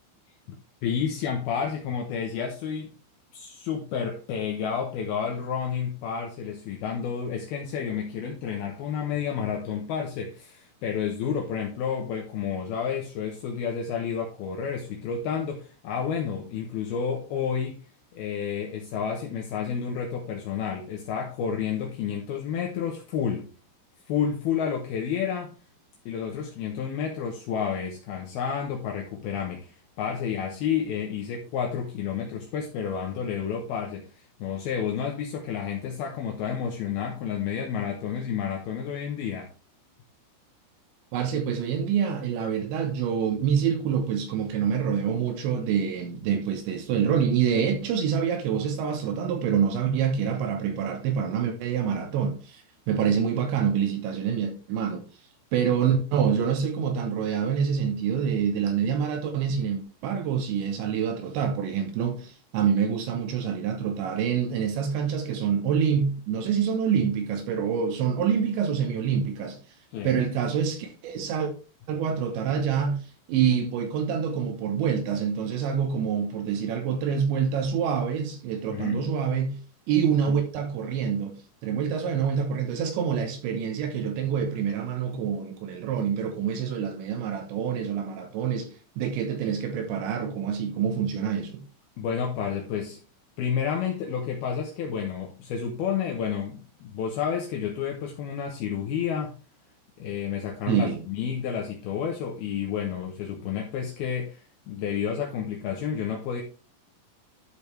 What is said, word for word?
Sí, Cristian, parce, como te decía, estoy súper pegado, pegado al running, parce, le estoy dando, es que en serio, me quiero entrenar con una media maratón, parce, pero es duro, por ejemplo, pues, como vos sabes, yo estos días he salido a correr, estoy trotando, ah, bueno, incluso hoy eh, estaba, haci- me estaba haciendo un reto personal, estaba corriendo quinientos metros full, full, full a lo que diera, y los otros quinientos metros suave, descansando para recuperarme. Parce, y así eh, hice cuatro kilómetros, pues, pero dándole duro, parce. No sé, vos no has visto que la gente está como toda emocionada con las medias maratones y maratones hoy en día. Parce, pues hoy en día, eh, la verdad, yo, mi círculo, pues como que no me rodeo mucho de, de, pues, de esto del running. Y de hecho, sí sabía que vos estabas trotando, pero no sabía que era para prepararte para una media maratón. Me parece muy bacano, felicitaciones, mi hermano. Pero no, yo no estoy como tan rodeado en ese sentido de, de las media maratones, sin embargo, sí he salido a trotar. Por ejemplo, a mí me gusta mucho salir a trotar en, en estas canchas que son olim, no sé si son olímpicas, pero son olímpicas o semiolímpicas, pero Sí. el caso es que salgo a trotar allá y voy contando como por vueltas, entonces hago como, por decir algo, tres vueltas suaves, eh, trotando Ujú. suave y una vuelta corriendo. Tres vueltas suaves, una vuelta corriendo. Esa es como la experiencia que yo tengo de primera mano con, con el running, pero ¿cómo es eso de las medias maratones o las maratones? ¿De qué te tenés que preparar o cómo así? ¿Cómo funciona eso? Bueno, parce, pues primeramente lo que pasa es que, bueno, se supone, bueno, vos sabes que yo tuve pues como una cirugía, eh, me sacaron las Sí, amígdalas y todo eso, y bueno, se supone pues que debido a esa complicación yo no podía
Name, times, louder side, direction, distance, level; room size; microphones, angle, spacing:
voice 1, 0.8-2.9 3.3-17.8 18.1-23.5 24.1-25.5 26.1-39.5 69.9-70.2 78.7-79.1 92.0-93.0 93.4-99.3 100.0-106.4, left 7 dB, 80° left, 2.3 m, -30 dB
voice 2, 41.1-55.0 55.5-69.6 70.0-71.5 71.9-79.6 79.9-81.4 81.6-91.6 100.7-101.0, right 7 dB, 75° right, 3.0 m, -26 dB
12.0 x 5.2 x 3.2 m
omnidirectional pair, 5.8 m